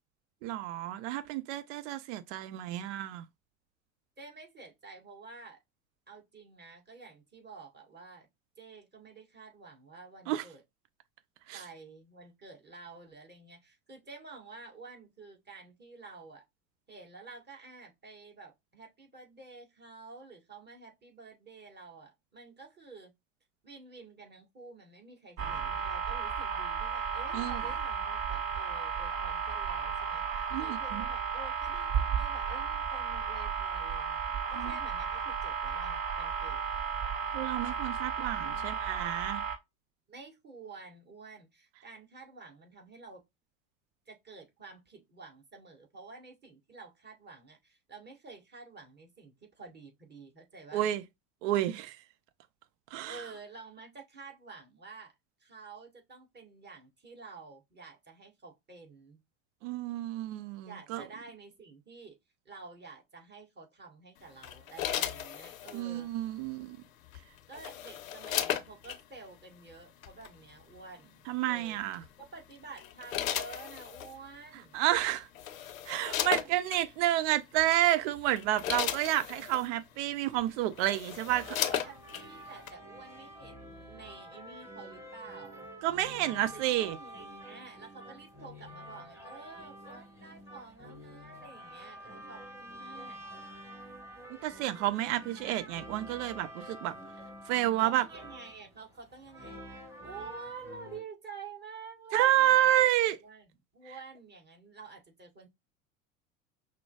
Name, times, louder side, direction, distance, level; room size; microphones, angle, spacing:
voice 1, 0.4-3.2 10.3-10.4 11.5-11.6 27.3-27.6 30.5-31.0 34.6-34.7 37.3-39.4 50.7-51.0 51.4-52.0 52.9-53.2 59.6-61.0 65.7-66.8 71.3-72.0 74.7-75.3 75.9-81.5 85.8-87.0 94.4-96.9 97.5-98.0 102.1-103.2, right 14 dB, 60° right, 0.6 m, -30 dB
voice 2, 4.2-5.6 6.1-8.3 8.6-10.6 11.4-16.5 16.9-23.1 23.6-34.2 34.5-36.6 38.5-38.7 40.1-43.2 44.1-50.9 53.0-55.1 55.4-59.2 60.7-62.2 62.5-66.1 67.5-71.8 72.3-74.8 76.0-76.4 76.8-76.9 81.5-85.7 86.0-93.3 97.8-105.5, right 4 dB, 25° right, 2.0 m, -50 dB
sound 1, 25.4-39.6, right 6 dB, 45° right, 1.5 m, -34 dB
sound 2, 64.4-65.8 67.1-69.0 70.0-70.3 71.9-72.2 72.8-74.1 74.9-75.0 75.3-76.8 77.6-77.7 78.2-79.7 80.3-80.4 80.7-82.3 82.7-82.8, left 10 dB, 80° left, 0.7 m, -35 dB
sound 3, 81.3-101.0, equal, 5° right, 1.7 m, -48 dB
5.9 x 2.1 x 2.3 m
hypercardioid pair, 80°, 40 cm